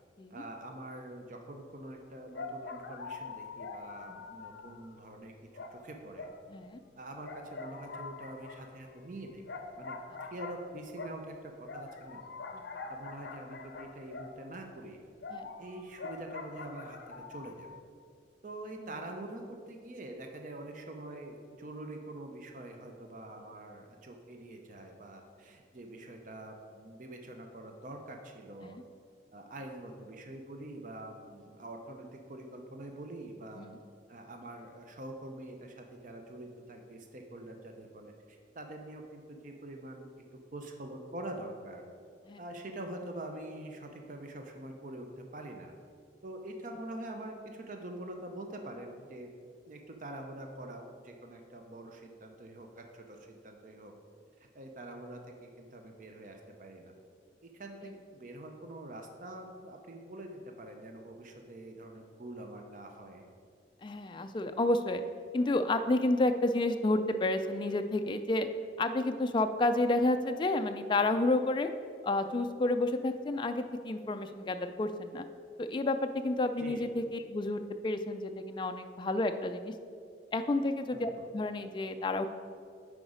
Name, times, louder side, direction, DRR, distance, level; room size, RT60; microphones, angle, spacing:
voice 1, 0.3-5.3 5.7-6.3 7.0-9.4 9.8-10.0 10.3-12.2 12.9-15.0 15.6-17.7 18.4-28.8 29.3-33.7 34.1-40.1 40.5-41.8 42.4-45.7 46.2-49.3 49.7-53.9 54.5-56.9 57.4-57.8 58.1-63.3 76.6-76.9 80.9-81.3, right 1 dB, 45° right, 3 dB, 0.6 m, -45 dB
sound 1, 1.7-1.8 2.3-5.2 5.5-6.9 7.2-14.6 15.2-17.8, left 3 dB, 75° left, 0.6 m, -44 dB
voice 2, 63.8-65.0 65.3-68.5 68.8-71.7 72.0-75.3 75.6-79.7 80.3-82.3, left 2 dB, 25° left, 7 dB, 0.3 m, -30 dB
7.9 x 4.9 x 4.9 m, 2.3 s
head